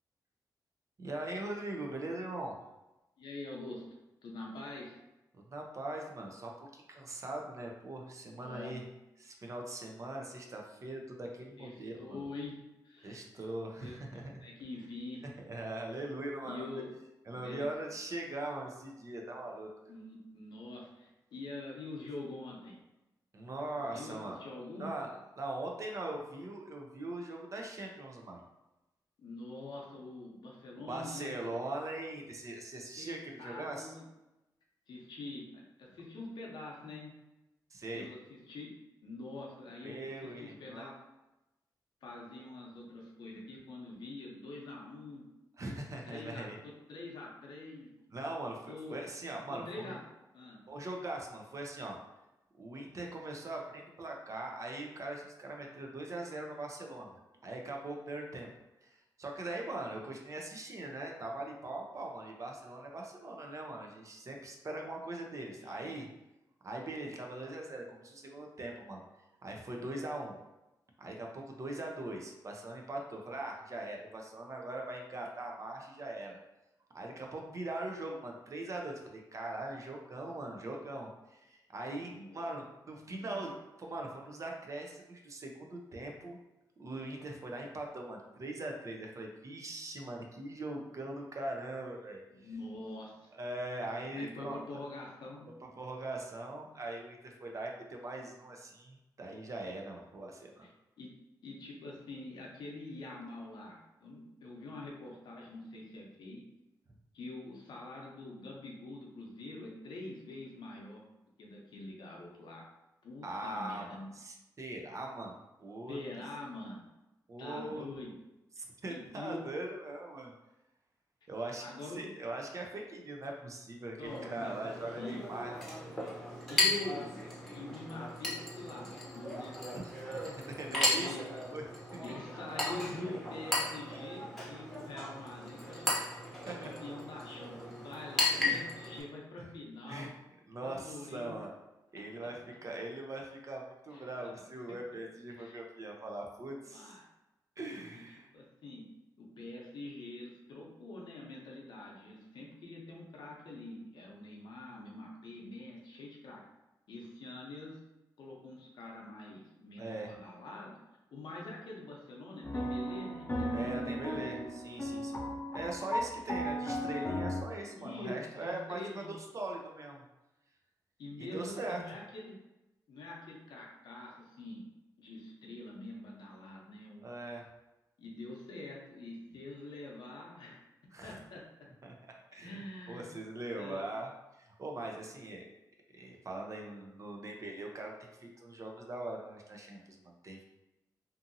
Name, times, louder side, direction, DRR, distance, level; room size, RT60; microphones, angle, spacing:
voice 1, 1.0-2.6 5.5-8.8 9.2-12.2 13.0-14.4 15.5-16.7 17.3-19.7 23.3-24.4 24.8-25.1 25.4-28.4 30.9-33.9 37.7-38.1 39.8-40.9 45.6-46.6 48.1-50.0 50.7-52.0 52.6-57.2 57.4-58.5 58.8-66.1 66.6-69.0 69.4-70.4 71.0-76.4 76.9-86.4 86.8-92.2 93.3-94.6 95.8-100.7 113.2-116.0 117.3-117.9 118.6-120.3 121.3-125.7 129.7-131.1 131.5-131.6 132.1-132.2 136.5-136.7 138.3-138.7 139.9-140.1 140.5-141.5 141.9-147.0 147.6-148.3 159.8-160.1 163.5-165.2 165.5-170.0 171.2-171.8 177.0-177.5 180.9-181.1 181.8-181.9 182.3-182.6 182.9-185.5 185.9-190.4, right 2 dB, 45° right, 1 dB, 0.6 m, -41 dB
voice 2, 3.2-3.8 4.2-5.0 8.4-8.8 11.6-12.6 12.8-13.5 13.8-15.2 16.4-16.9 17.3-17.7 19.9-22.8 23.8-24.9 29.2-31.4 33.0-34.0 34.9-37.1 37.9-38.8 39.0-41.0 42.0-45.3 46.1-47.9 48.7-49.0 49.5-50.1 50.3-50.6 65.6-66.0 82.0-82.5 83.1-83.5 92.3-93.3 94.2-95.5 100.6-100.7 101.0-101.1 101.4-106.4 107.1-111.0 111.4-112.6 113.0-114.1 115.9-116.8 117.4-118.1 118.6-119.4 121.6-122.1 124.0-125.3 126.5-127.1 127.5-129.8 130.7-131.4 132.0-135.9 136.4-140.1 140.6-141.3 142.2-142.3 143.9-144.3 145.3-145.6 146.7-147.0 147.9-148.0 148.3-148.8 149.2-156.4 156.9-157.8 158.2-160.7 161.1-164.3 166.3-166.4 167.8-169.2 171.0-172.4 172.9-174.7 175.0-177.1 178.0-180.6 181.0-181.4 182.4-183.1 183.6-183.9, left 2 dB, 85° left, -1 dB, 0.7 m, -45 dB
Chink clink, 124.0-139.0, left 1 dB, 5° left, 0.9 m, -36 dB
sound 1, 162.4-167.4, equal, 25° left, 0.6 m, -36 dB
2.6 x 2.6 x 2.6 m, 0.98 s
cardioid pair, 80°, 7 cm